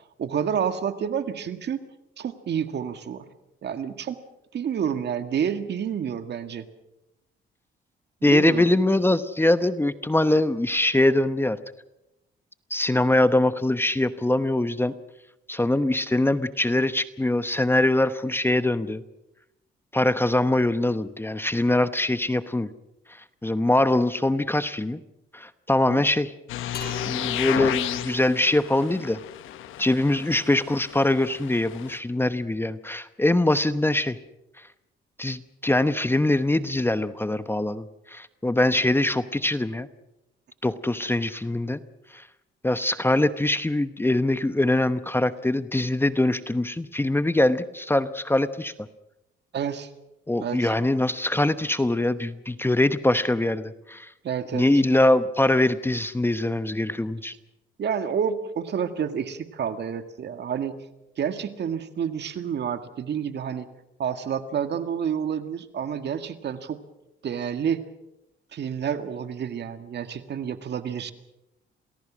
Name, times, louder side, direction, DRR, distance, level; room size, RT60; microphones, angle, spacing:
voice 1, 0.2-1.8 2.2-3.3 3.6-4.2 4.5-6.7 8.2-8.7 25.9-26.0 49.5-49.9 50.4-50.7 54.2-54.8 57.8-60.7 61.2-63.7 64.0-66.8 67.2-67.8 68.5-71.1, right 8 dB, 60° right, 9 dB, 1.9 m, -29 dB
voice 2, 8.2-11.6 12.7-14.9 15.5-19.0 19.9-22.7 23.4-25.0 25.3-26.3 27.0-29.2 29.8-34.2 35.2-39.9 40.6-41.8 42.1-42.2 42.6-48.7 50.3-54.1 54.5-57.3, left 1 dB, 10° left, 12 dB, 1.0 m, -23 dB
sound 1, 26.5-32.0, left 12 dB, 85° left, 1.2 m, -33 dB
sound 2, 26.7-30.4, left 7 dB, 55° left, 7.5 m, -40 dB
28.0 x 19.0 x 6.3 m, 0.92 s
cardioid pair, 90°, 20 cm